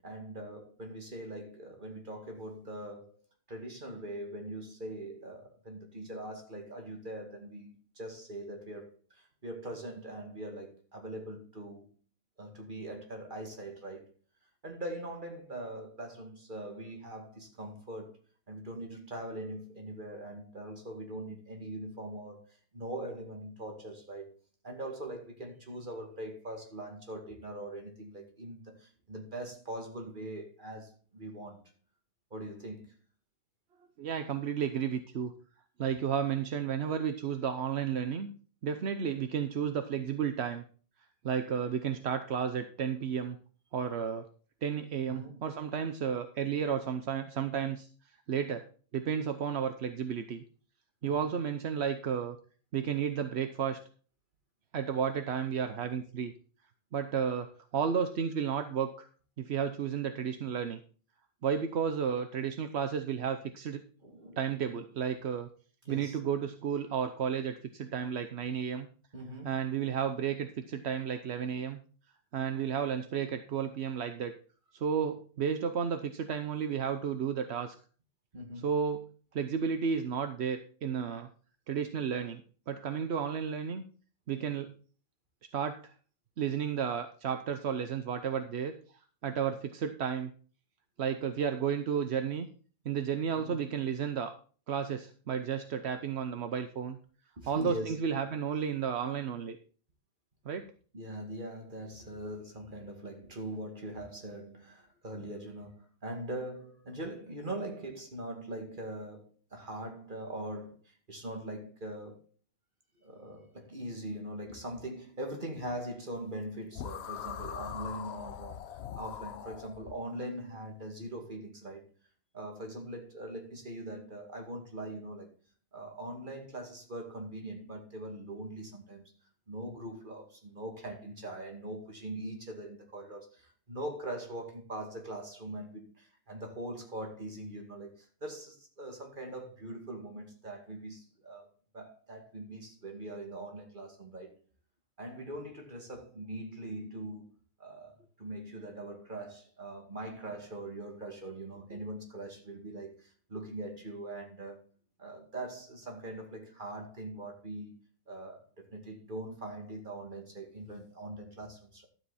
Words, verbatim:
And uh, when we say like uh, when we talk about the traditional way, when you say uh, when the teacher asks like are you there, then we just say that we are we are present and we are like available to uh, to be at her eyesight, right? And uh, in online uh, classrooms uh, we have this comfort, and we don't need to travel any, anywhere, and also we don't need any uniform or no early morning tortures, right? And also like we can choose our breakfast, lunch or dinner or anything like in the in the best possible way as we want. What do you think? Yeah, I completely agree with you. Like you have mentioned, whenever we choose the online learning, definitely we can choose the flexible time. Like uh, we can start class at ten p m or uh, ten a m or Mhm. sometimes uh, earlier or some, sometimes later. Depends upon our flexibility. You also Mhm. mentioned like uh, we can eat the breakfast at what a time we are having free. But uh, all those things will not work if you have chosen the traditional learning. Why? Because uh, traditional classes will have fixed timetable. Like uh, we need to Yes. go to school or college at fixed time, like nine a m, Mm-hmm. and we will have break at fixed time, like eleven a m, and we'll have lunch break at twelve p m, like that. So based upon the fixed time only, we have to do the task. Mm-hmm. So flexibility is not there in uh, traditional learning. But coming to online learning, we can start listening the chapters or lessons whatever there at our fixed time. Like if we are going to journey, in the journey also we can listen the classes by just uh, tapping on the mobile phone. All those things Yes. will happen only in the online only, right? Yeah, yeah, that's uh, some kind of like true what you have said earlier, you know. And uh, and you, you know, like it's not like uh, hard uh, or it's not like uh, uh, like easy, you know, like something, everything has its own benefits. Uh, for example, online or uh, offline. For example, online had uh, zero feelings, right? Uh, for example, let uh, let me say you that uh, I won't lie, you know, like uh, online classes were convenient, but they were lonely sometimes. No group loves, no canteen chai, no pushing each other in the corridors, no crush walking past the classroom and with and the whole squad teasing you, you know, like there's uh, some kind of beautiful moments that we miss uh, ba- that we miss when we are in the online classroom, right? And we don't need to dress up neatly to uh, to make sure that our crush, uh, my crush or your crush or you know anyone's crush will be like looking at you, and uh, uh, that's some kind of like hard thing what we uh, definitely don't find in the online se- in the online classrooms.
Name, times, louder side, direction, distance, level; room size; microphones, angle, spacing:
voice 1, 0.0-3.1 3.5-11.9 12.4-14.1 14.6-18.2 18.5-24.3 24.6-31.6 32.3-32.9 45.0-45.4 51.0-51.3 64.0-64.4 65.8-66.2 69.1-69.7 78.3-78.7 93.4-93.7 97.4-98.0 100.9-112.2 113.0-121.9 122.3-125.3 125.7-129.0 129.5-141.5 141.7-144.4 145.0-147.3 147.6-154.6 155.0-157.8 158.1-161.9, right 1 dB, 30° right, 2.4 m, -42 dB
voice 2, 34.0-35.3 35.8-38.3 38.6-40.6 41.2-43.4 43.7-44.3 44.6-47.9 48.3-48.6 48.9-50.4 51.0-52.4 52.7-53.8 54.7-56.3 56.9-59.1 59.4-60.8 61.4-63.8 64.4-65.5 65.9-68.9 69.4-71.8 72.3-74.3 74.7-77.8 78.6-79.0 79.3-81.3 81.7-82.4 82.7-83.8 84.3-84.7 85.5-85.7 86.4-88.7 89.2-90.3 91.0-92.5 92.8-94.3 94.7-97.0 97.5-99.6 100.5-100.7, right 7 dB, 55° right, 0.8 m, -32 dB
sound 1, 116.7-120.0, left 10 dB, 65° left, 0.6 m, -41 dB
12.0 x 7.7 x 4.2 m
omnidirectional pair, 1.7 m